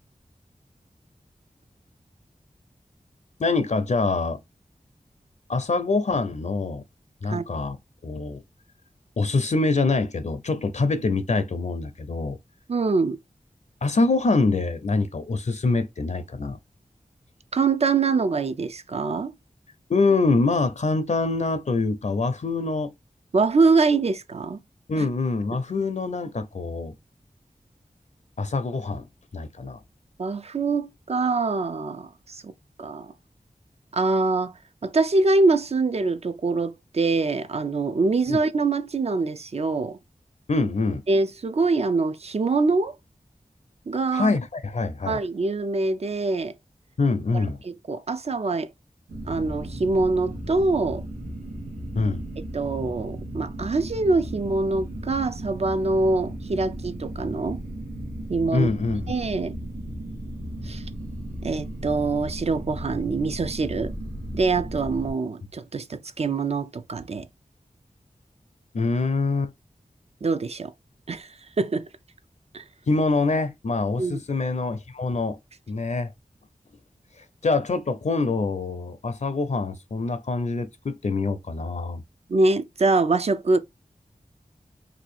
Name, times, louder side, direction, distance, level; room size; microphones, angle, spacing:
voice 1, 3.4-4.4 5.5-6.8 7.2-7.8 8.0-8.4 9.2-12.4 13.8-16.6 19.9-22.9 24.9-26.9 28.4-29.1 29.3-29.8 38.3-38.4 40.5-41.0 44.1-45.2 47.0-47.6 52.0-52.2 58.5-59.0 68.7-69.5 72.9-75.4 75.7-76.1 77.4-82.0, left 3 dB, 55° left, 0.5 m, -25 dB
voice 2, 12.7-13.2 17.5-19.4 23.3-24.6 25.0-25.1 30.2-33.1 33.9-34.5 34.8-40.0 41.1-42.9 43.9-44.3 45.1-46.5 47.6-48.7 49.3-51.0 52.5-57.6 58.3-58.7 59.1-59.5 60.6-60.8 61.4-63.9 64.3-67.3 70.2-70.7 71.1-71.3 71.6-71.9 72.5-72.6 74.0-74.2 82.3-83.6, right 3 dB, 50° right, 0.4 m, -24 dB
sound 1, 49.1-65.1, right 1 dB, 90° right, 1.1 m, -35 dB
2.7 x 2.4 x 4.1 m
wide cardioid pair, 75°, 14 cm